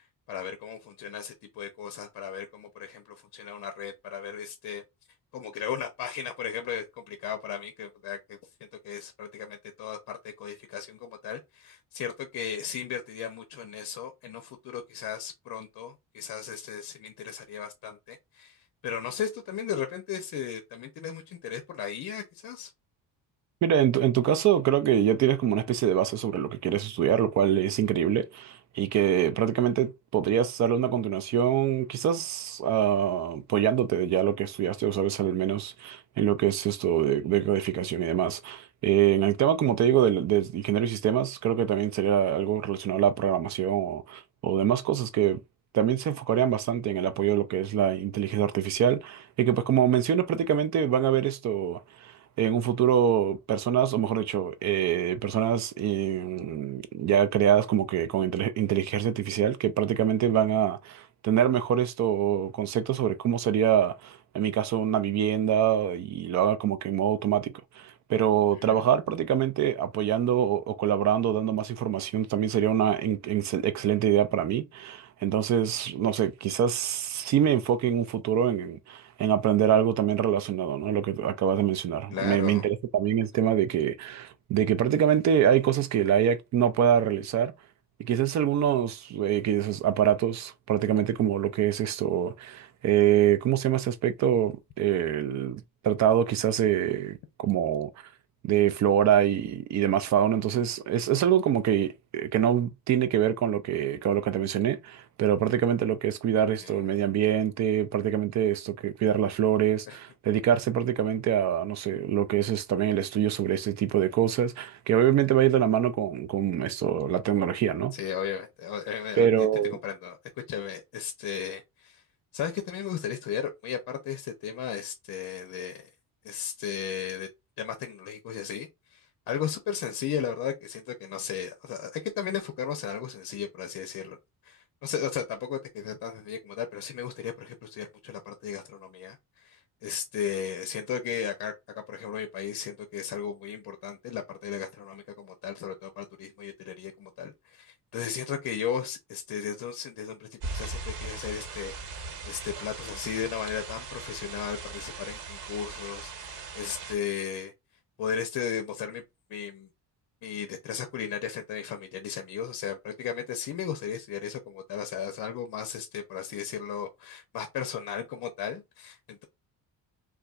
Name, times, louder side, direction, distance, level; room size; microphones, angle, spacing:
voice 1, 0.3-4.8 5.3-8.4 8.8-18.6 18.8-22.7 68.6-68.8 82.1-82.7 106.3-106.8 109.9-110.0 117.9-119.5 119.8-120.2 120.5-122.0 122.3-125.9 126.2-127.3 127.6-134.2 134.4-157.5 158.0-159.0 159.3-159.7 160.2-169.2, left 8 dB, 65° left, 0.7 m, -35 dB
voice 2, 23.6-45.4 45.7-87.5 88.0-97.9 98.4-101.9 102.1-117.9 119.2-119.8, right 10 dB, 45° right, 0.5 m, -25 dB
sound 1, 150.4-156.9, right 4 dB, 80° right, 1.3 m, -39 dB
4.0 x 2.3 x 2.3 m
cardioid pair, 145°, 39 cm